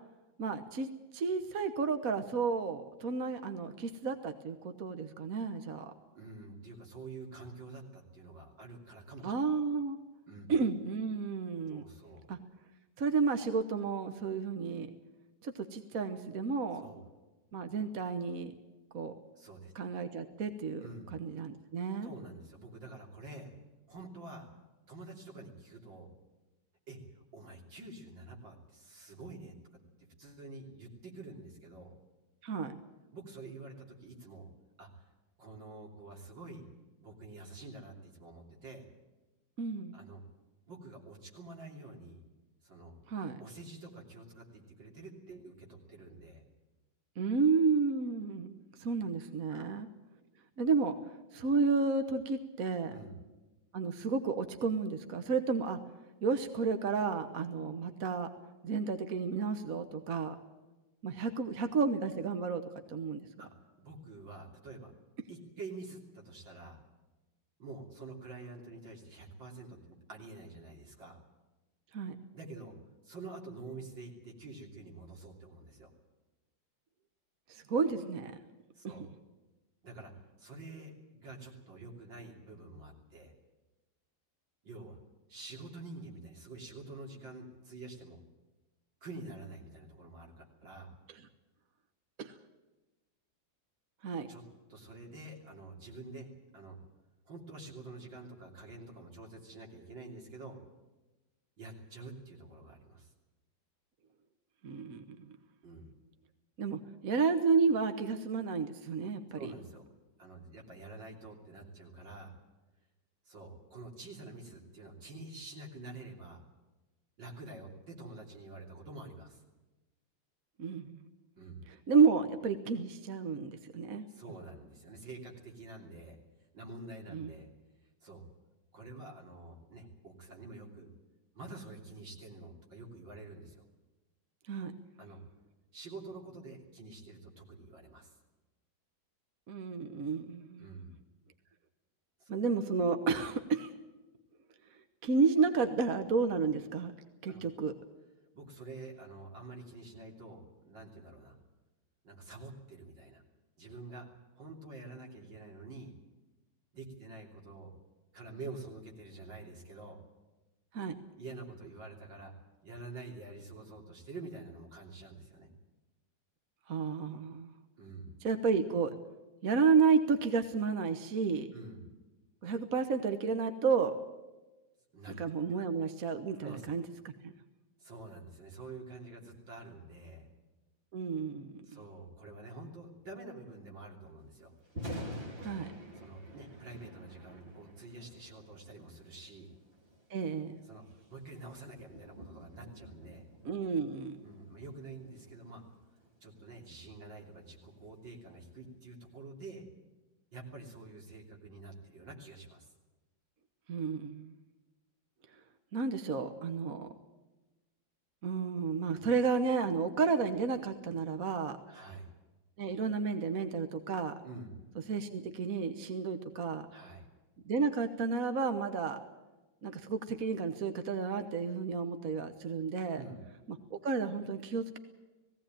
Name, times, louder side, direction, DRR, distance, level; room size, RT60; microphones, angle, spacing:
voice 1, 0.4-5.8 9.2-10.0 10.5-11.8 12.3-12.4 13.0-14.9 15.4-16.9 17.5-18.5 18.9-19.1 19.7-20.8 21.2-22.1 32.4-32.8 39.6-39.9 43.1-43.4 47.2-49.9 50.6-50.9 51.3-52.9 53.7-55.8 56.2-58.3 58.6-60.3 61.0-62.6 62.9-63.2 71.9-72.2 77.5-78.4 92.2-92.3 94.0-94.3 104.6-105.3 106.6-109.5 120.6-121.1 121.9-124.0 127.1-127.3 134.5-134.7 139.5-140.6 142.3-143.7 145.0-146.9 147.2-147.7 160.7-160.9 166.7-167.5 168.2-168.9 169.4-171.5 172.4-173.9 175.1-176.8 177.2-177.3 180.9-181.5 185.4-185.7 190.1-190.6 193.4-194.2 203.7-204.3 205.7-206.9 208.2-211.6 212.6-214.1 214.9-216.7 217.4-219.0 219.6-223.0 223.7-224.8, right 5 dB, 50° right, 8 dB, 1.4 m, -31 dB
voice 2, 6.1-9.3 9.7-9.8 10.3-10.5 11.7-12.3 16.8-17.0 19.3-19.7 20.8-21.1 22.0-23.5 23.9-24.5 24.9-26.1 26.9-31.9 33.1-34.5 34.8-35.1 35.4-36.7 37.0-38.9 39.9-40.2 40.7-42.2 42.6-43.0 43.4-46.4 49.5-49.7 52.9-53.2 63.4-63.5 63.8-64.9 65.3-66.8 67.6-71.2 72.3-72.8 73.0-75.9 78.7-79.0 79.8-83.3 84.6-85.0 85.3-88.2 89.0-90.9 94.3-94.4 94.7-96.8 97.3-100.6 101.6-103.1 105.6-105.9 109.4-109.9 110.2-112.4 113.3-116.4 117.2-119.4 121.4-121.6 124.1-126.2 126.5-127.5 128.0-128.2 128.7-130.9 131.4-133.6 135.0-135.2 135.7-138.1 140.6-140.9 142.2-142.3 147.3-147.4 148.3-151.4 152.0-153.2 153.6-154.1 154.4-155.9 156.7-157.7 158.1-160.0 161.2-162.3 162.6-165.5 167.8-168.1 171.5-171.9 174.9-175.1 175.5-175.6 176.4-176.7 177.8-180.3 181.7-184.5 185.9-189.5 190.6-193.3 194.2-195.6 196.2-199.6 200.3-202.7 208.9-209.0 211.7-212.1 214.2-214.6 216.7-217.1 222.9-223.2, right 3 dB, 70° right, 0 dB, 3.9 m, -48 dB
Thunder, 184.6-198.8, equal, 30° right, 2.9 m, -49 dB
18.5 x 17.0 x 9.0 m, 1.1 s
omnidirectional pair, 2.1 m